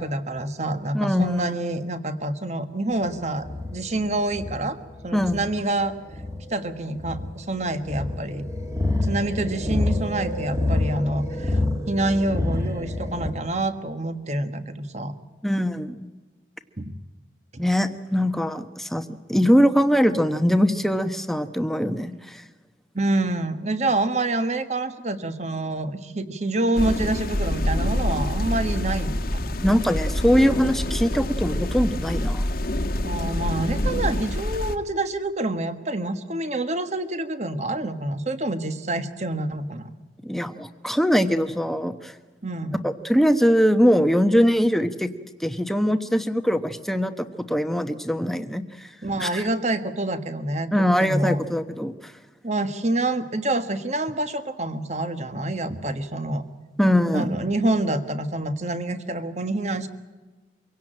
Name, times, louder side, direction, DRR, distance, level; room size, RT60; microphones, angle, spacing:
voice 1, 0.0-4.8 5.0-6.0 6.5-8.4 9.0-11.6 11.9-15.1 16.8-16.9 17.5-17.6 22.9-29.5 33.0-39.9 42.4-42.7 49.0-51.4 52.4-56.4 57.1-59.9, right 2 dB, 40° right, 10 dB, 1.5 m, -27 dB
voice 2, 0.9-1.4 5.1-5.4 15.4-16.1 17.6-22.4 29.6-32.5 40.2-42.1 42.8-45.1 45.4-48.9 49.2-49.4 50.7-52.1 56.8-57.4, equal, ahead, 9 dB, 1.0 m, -22 dB
sound 1, 2.9-13.3, left 2 dB, 15° right, 1.9 m, -28 dB
sound 2, 26.7-34.8, left 1 dB, 55° left, 1.4 m, -26 dB
25.0 x 17.0 x 8.9 m, 1.3 s
head